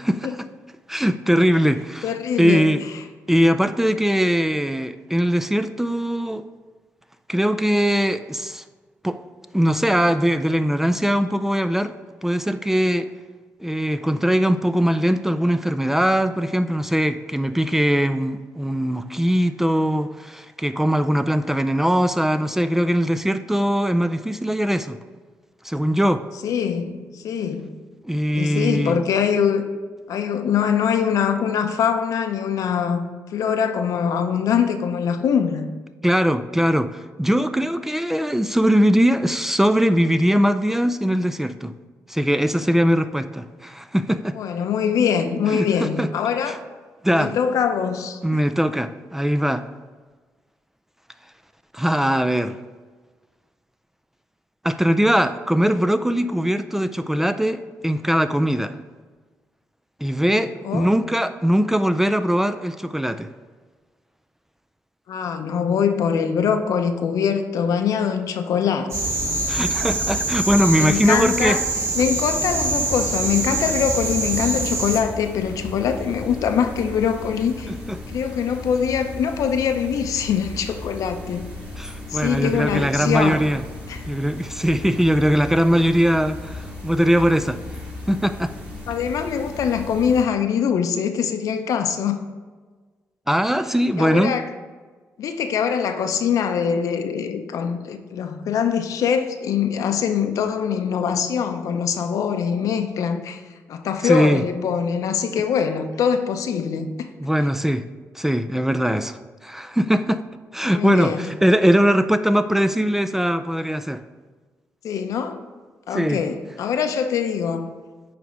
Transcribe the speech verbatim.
Terrible. Terrible. Eh, y aparte de que en el desierto creo que, s- po- no sé, ah, de, de la ignorancia un poco voy a hablar, puede ser que eh, contraiga un poco más lento alguna enfermedad, por ejemplo, no sé, que me pique un, un mosquito, que coma alguna planta venenosa, no sé, creo que en el desierto es más difícil hallar eso, según yo. Sí, sí. Y sí, Y porque hay, hay, no, no hay una, una fauna ni una flora como abundante como en la jungla. claro, claro. Yo creo que sobreviviría, sobreviviría más días en el desierto. Así que esa sería mi respuesta. Bueno, muy bien, muy bien. Ahora te Ya, toca a vos. me toca. Ahí va. A ver. Alternativa A, comer brócoli cubierto de chocolate en cada comida. Y B, Oh, nunca, nunca volver a probar el chocolate. ah, no voy por el brócoli cubierto, bañado en chocolate. Bueno, me Me imagino por encanta, qué. me encantan las dos cosas. Me encanta el brócoli, me encanta el chocolate, pero el chocolate me gusta más que el brócoli. Creo que no podía, no podría vivir sin el chocolate. Bueno, Sí, yo tengo creo una que la gran adicción. mayoría. Yo creo que sí, yo creo que la gran mayoría votaría por esa. Además me gustan las comidas agridulces, este sería el caso. Ah, sí, Y bueno. ahora, viste que ahora en la cocina de, de- de- con los grandes chefs in- hacen toda una innovación con los sabores y mezclan, hasta flores le Sí, ponen, así que bueno, todo es posible. bueno, sí, sí, es verdad eso. Muy Bueno, bien. era, era una respuesta más predecible, esa podría ser. Sí, ¿no? Ok, Sí. ahora yo te digo.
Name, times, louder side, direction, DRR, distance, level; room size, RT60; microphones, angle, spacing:
voice 1, 0.0-0.5 0.9-2.1 2.4-2.8 3.3-6.5 7.3-8.6 9.0-9.2 9.5-11.9 12.2-13.1 13.6-25.0 25.6-26.2 28.0-29.0 36.0-41.7 42.1-44.4 45.5-46.1 46.4-46.6 47.0-47.4 48.2-49.7 51.7-52.6 54.6-58.7 60.0-63.3 69.5-71.6 77.7-78.0 81.8-83.6 84.1-87.6 88.1-88.5 93.3-94.4 104.0-104.4 107.2-107.9 108.2-109.2 109.4-110.2 110.5-114.0 115.9-116.2, equal, 5° right, 11 dB, 0.3 m, -21 dB
voice 2, 2.0-2.7 2.9-3.0 26.4-27.7 28.3-29.7 30.1-35.7 44.3-46.6 47.2-48.2 60.3-60.9 65.1-68.9 70.8-71.6 72.0-77.7 78.1-81.5 82.1-83.4 83.9-84.1 88.9-92.3 94.0-94.5 95.2-103.4 103.7-106.9 110.6-111.3 114.8-115.4 115.9-117.7, left 7 dB, 80° left, 8 dB, 0.6 m, -23 dB
sound 1, 68.9-75.0, right 2 dB, 55° right, 2.1 m, -24 dB
sound 2, 72.4-90.2, left 2 dB, 20° right, 1.8 m, -36 dB
9.6 x 3.4 x 5.3 m, 1.4 s
cardioid pair, 85°, 6 cm